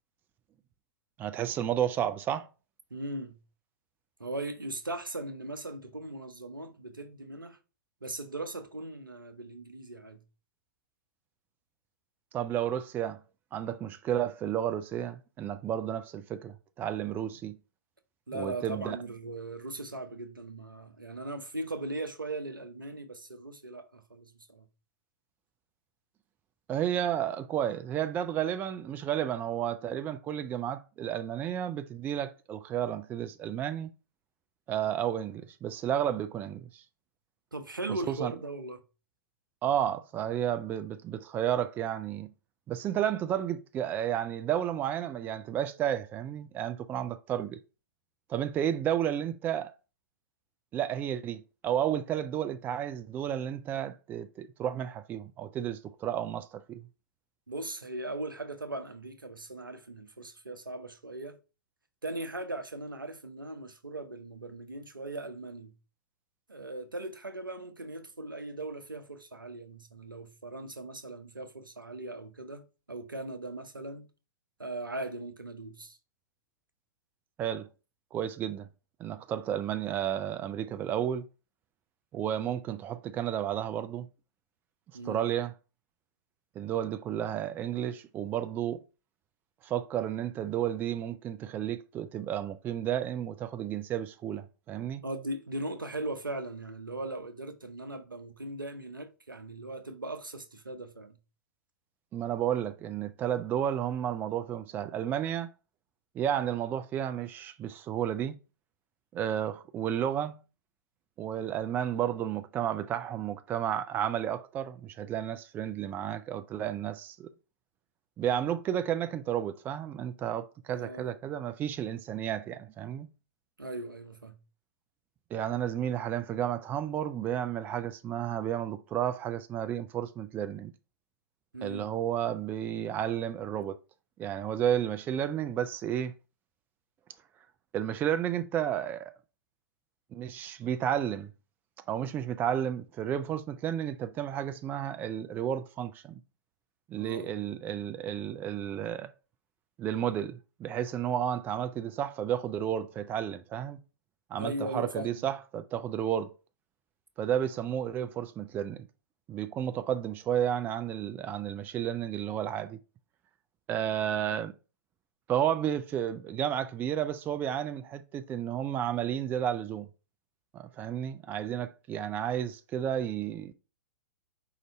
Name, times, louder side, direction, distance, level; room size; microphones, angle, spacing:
voice 1, 1.2-2.5 12.3-13.2 13.5-17.6 18.3-19.0 26.7-33.9 34.7-36.8 38.1-38.3 39.6-42.3 42.7-47.6 48.3-49.7 50.7-56.8 77.4-77.7 78.1-78.7 79.0-81.3 82.1-84.1 85.0-85.5 86.6-88.8 89.6-95.0 102.1-105.5 106.2-108.4 109.1-110.4 111.2-117.3 118.2-123.1 125.3-130.7 131.6-133.7 134.2-136.1 137.7-139.1 140.1-141.3 141.9-146.2 146.9-149.1 149.8-153.8 154.3-156.3 157.2-158.9 159.3-162.8 163.7-164.5 165.3-169.9 170.5-173.5, right 10 dB, 20° right, 0.3 m, -32 dB
voice 2, 2.9-3.4 4.2-7.6 8.0-10.2 18.3-24.7 37.5-38.8 57.5-61.4 62.0-65.7 66.5-74.1 74.6-76.0 84.9-85.3 95.0-101.2 120.7-121.1 123.6-124.4 131.5-131.9 147.0-147.4 154.4-155.3, right 2 dB, 85° right, 0.7 m, -39 dB
4.8 x 2.6 x 4.1 m
figure-of-eight pair, 110°, 11 cm